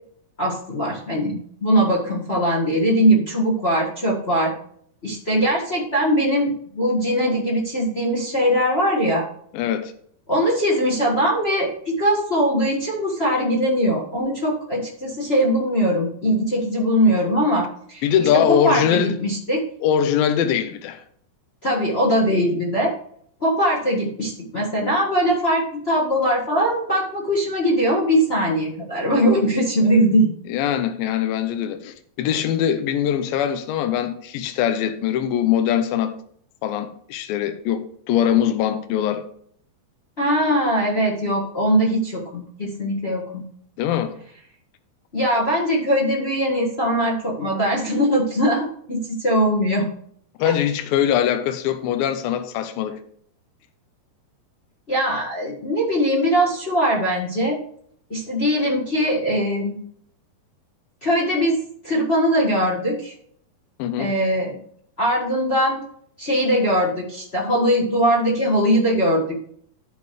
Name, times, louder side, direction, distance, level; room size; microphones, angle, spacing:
voice 1, 0.4-4.5 5.0-9.2 10.3-18.0 18.5-19.6 21.6-22.9 23.4-30.3 40.2-43.4 45.1-49.9 54.9-57.6 58.1-59.8 61.0-63.1 64.0-64.5 65.0-65.8 66.2-69.5, equal, 55° left, 0.7 m, -21 dB
voice 2, 9.5-9.9 18.0-19.2 19.8-21.0 30.5-36.1 36.6-37.8 38.1-39.2 43.8-44.1 50.4-53.0 63.8-64.1, left 9 dB, 80° left, 2.4 m, -22 dB
13.5 x 5.3 x 3.2 m
omnidirectional pair, 4.3 m